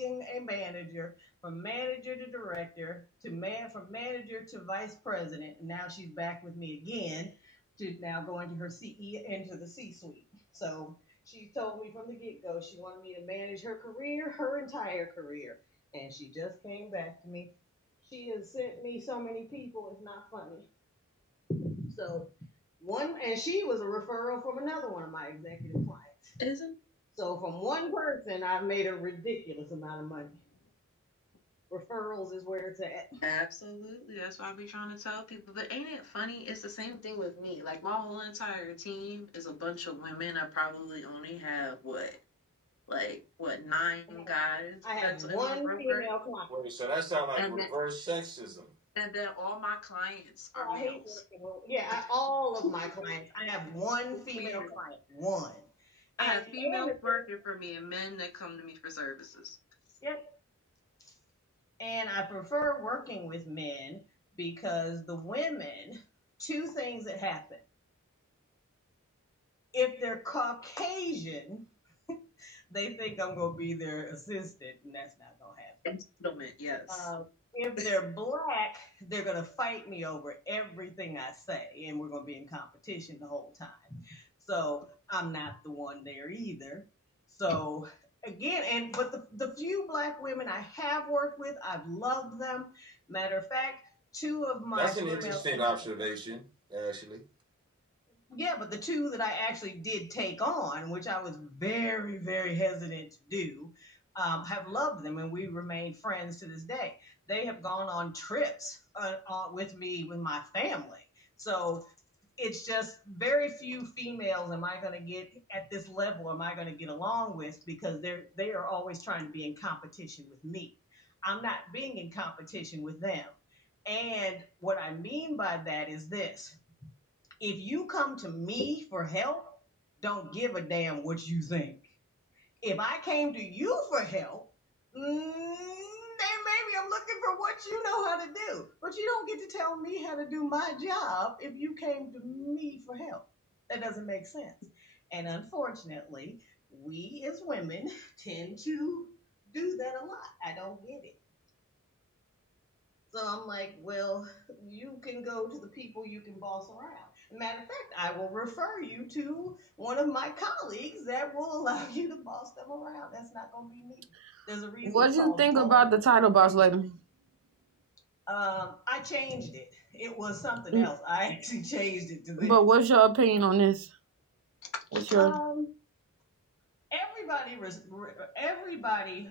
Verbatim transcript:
a manager, from manager to director, to man, from manager to vice president, and now she's back with me again to now go into her C E into the C-suite. So she told me from the get-go she wanted me to manage her career, her entire career, and she just came back to me. She has sent me so many people, it's not funny. So one, and she was a referral from another one of my executive clients. Isn't? So from one person, I've made a ridiculous amount of money. Referrals is where it's at. Absolutely. That's why I be trying to tell people. But ain't it funny? It's the same thing with me. Like, my whole entire team is a bunch of women. I probably only have, what, like, what, nine guys? I have one female client. Wait, so that sounds like and reverse then, sexism. And then all my clients are oh, males. Yeah, I, all of my clients. I have one female client. One. I have females working for me and men that come to me for services. Yep. And I prefer working with men because the women, two things that happen. If they're Caucasian, they think I'm going to be their assistant, and that's not going to happen. Entitlement, yes. Uh, if they're black, they're going to fight me over everything I say, and we're going to be in competition the whole time. So I'm not the one there either. So again, and but the, the few black women I have worked with, I've loved them. Matter of fact, two of my That's an interesting female, observation, Ashley. Yeah, but the two that I actually did take on, which I was very, very hesitant to do, um, have loved them, and we remain friends to this day. They have gone on trips uh, uh, with me, with my family. So it's just very few females am I going to get at this level, am I going to get along with, because they're, they are always trying to be in competition with me. I'm not being in competition with them. And what I mean by that is this. If you come to me for help, don't give a damn what you think. If I came to you for help, mm, then maybe I'm looking for what you know how to do. But you don't get to tell me how to do my job if you came to me for help. That doesn't make sense. And unfortunately, we as women tend to do that a lot. I don't get it. So I'm like, well, you can go to the people you can boss around. Matter of fact, I will refer you to one of my colleagues that will allow you to boss them around. That's not going to be me. There's a reason. What do you think about the title boss lady? Um, I changed it. It was something else. I actually changed it to this. But what's your opinion on this? What's your... Um, everybody, everybody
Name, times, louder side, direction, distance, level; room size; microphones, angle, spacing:
voice 1, 0.0-10.2 10.5-10.9 11.3-15.6 15.9-17.5 18.1-20.6 21.5-22.3 22.8-26.3 27.2-30.3 31.7-33.2 44.8-46.5 50.6-55.7 56.2-57.2 60.0-60.4 61.8-64.0 64.4-66.0 66.4-67.6 69.7-71.7 72.1-75.7 76.9-77.2 77.5-86.8 87.4-87.9 88.2-95.9 98.3-111.9 112.4-123.3 123.8-126.6 127.4-129.6 130.0-131.8 132.6-134.5 134.9-143.2 143.7-146.4 146.7-149.2 149.5-151.1 153.1-164.0 164.5-165.9 166.4-166.5 168.3-172.6 175.2-175.7 176.9-179.3, left 1 dB, 15° left, 0.7 m, -36 dB
voice 2, 26.4-26.7 33.2-42.2 42.9-46.1 47.3-47.7 48.9-51.2 52.6-52.7 53.0-53.1 54.4-54.7 56.2-59.6 75.8-77.1 77.8-77.9 174.6-175.0, left 3 dB, 85° left, 0.9 m, -37 dB
voice 3, 46.5-48.7 94.8-97.2, right 2 dB, 20° right, 0.8 m, -34 dB
voice 4, 164.8-167.0 170.7-170.9 172.4-173.8 175.1-175.3, right 6 dB, 65° right, 0.5 m, -22 dB
4.2 x 2.0 x 3.3 m
head